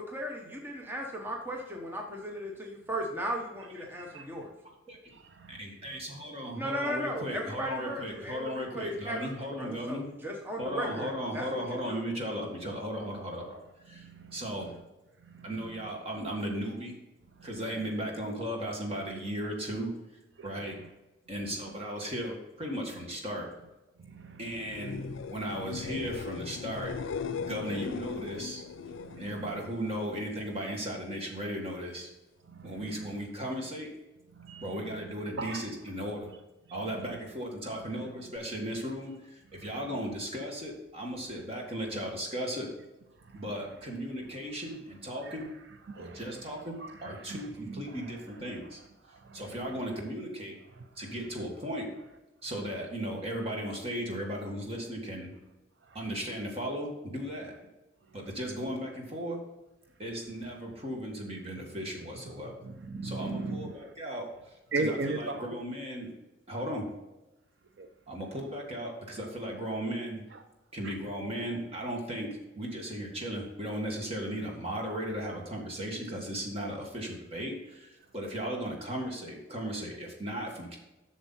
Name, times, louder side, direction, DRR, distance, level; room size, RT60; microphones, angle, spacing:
voice 1, 0.1-4.5 6.6-9.2 9.6-12.0, equal, 10° right, 1 dB, 0.9 m, -36 dB
voice 2, 5.5-10.1 10.6-13.6 13.9-14.7 15.4-17.0 17.4-19.9 20.4-20.8 21.3-23.5 24.4-26.9 27.5-28.6 29.2-32.1 32.6-33.9 34.6-36.3 36.7-42.7 43.3-45.5 45.9-48.8 49.3-50.6 51.0-51.9 52.4-55.3 55.9-57.5 58.1-59.4 60.0-62.6 63.0-64.3 64.8-66.1 66.5-66.9 68.1-70.2 70.7-80.8, equal, 30° right, 0 dB, 1.8 m, -36 dB
voice 3, 13.9-14.8 15.2-15.9 17.4-17.6 20.4-20.9 21.4-21.7 24.0-25.0 25.5-25.8 27.4-27.9 28.8-29.6 32.4-33.2 34.3-35.1 35.4-35.7 36.7-37.2 37.6-38.1 38.7-38.8 39.6-40.0 43.2-43.8 45.2-49.8 50.7-51.1 55.8-56.0 58.1-58.2 62.3-63.9 64.7-65.6 67.8-67.9 70.3-70.4 70.8-71.0, right 3 dB, 65° right, 7 dB, 0.5 m, -41 dB
Apparaat aangesloten, 24.6-30.4 30.7-31.3 38.4-38.5, left 5 dB, 90° left, 0.4 m, -39 dB
7.9 x 6.3 x 4.1 m, 1.0 s
head